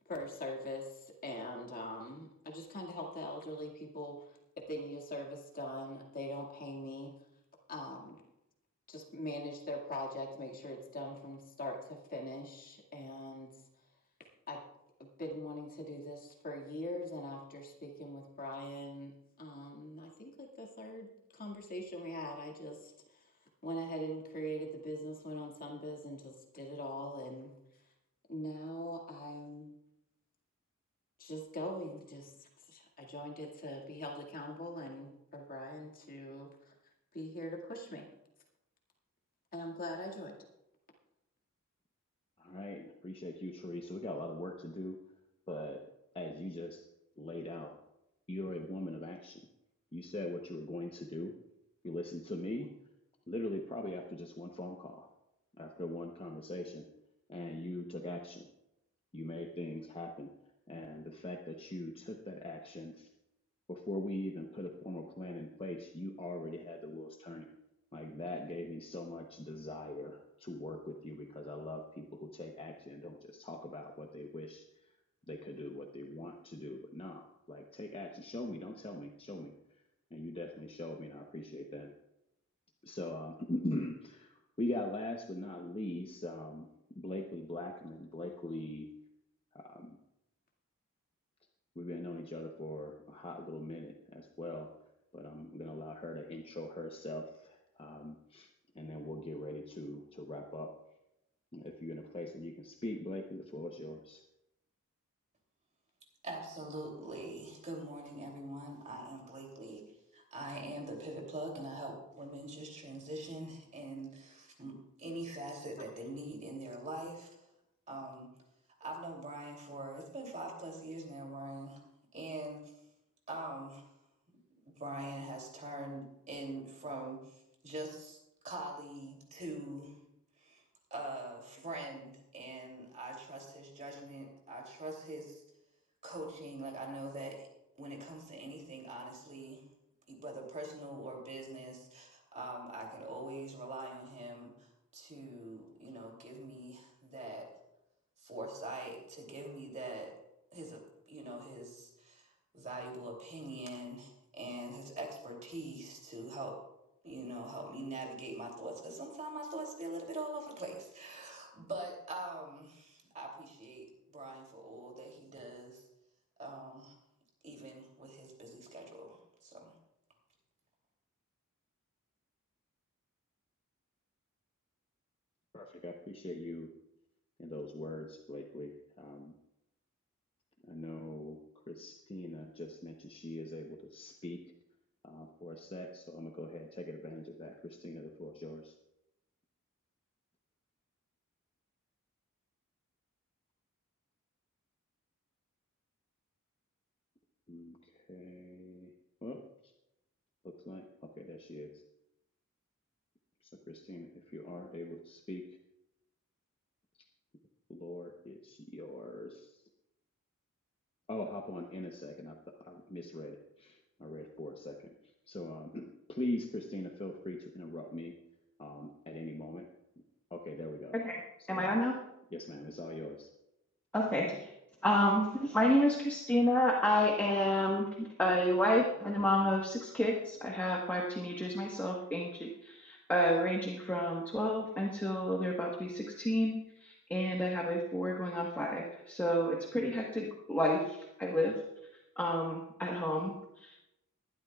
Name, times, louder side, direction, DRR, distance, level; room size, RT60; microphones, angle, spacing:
voice 1, 0.1-7.1 7.7-8.2 8.9-13.5 14.5-14.6 15.0-23.3 23.6-27.5 28.3-29.7 31.2-36.7 37.1-38.1 39.5-40.4, left 1 dB, 40° left, 0 dB, 2.1 m, -43 dB
voice 2, 42.4-45.0 45.5-45.8 46.1-46.9 47.2-47.8 48.3-49.4 49.9-51.3 51.8-52.7 53.3-55.1 55.6-56.8 57.3-58.5 59.1-60.3 60.7-63.1 63.7-67.5 67.9-74.6 75.3-79.5 80.1-81.9 82.8-84.3 84.6-86.7 86.9-88.9 89.5-90.0 91.8-94.7 95.1-98.5 98.7-100.7 101.5-104.2 175.5-176.7 177.4-179.3 180.6-184.4 185.0-188.7 197.5-198.9 199.2-199.4 200.4-201.7 203.7-205.4 207.7-209.6 211.1-214.8 215.3-218.1 218.6-219.7 220.3-220.9 221.5-221.8 222.3-223.3, left 1 dB, 25° left, 2 dB, 0.8 m, -42 dB
voice 3, 106.2-109.8 110.1-117.4 117.9-118.3 118.8-121.8 122.1-122.7 123.3-123.8 124.6-127.2 127.6-128.2 128.4-129.9 130.4-130.6 130.9-135.4 136.0-137.5 137.8-139.6 140.1-144.7 144.9-147.5 148.2-150.2 150.5-152.3 152.5-156.5 157.0-165.8 166.4-166.9 167.4-169.7, right 1 dB, 35° right, 1 dB, 2.9 m, -44 dB
voice 4, 221.5-222.0 223.9-224.5 224.8-241.6 242.2-243.9, left 1 dB, 5° left, -3 dB, 1.3 m, -30 dB
20.5 x 12.0 x 2.4 m, 0.84 s
head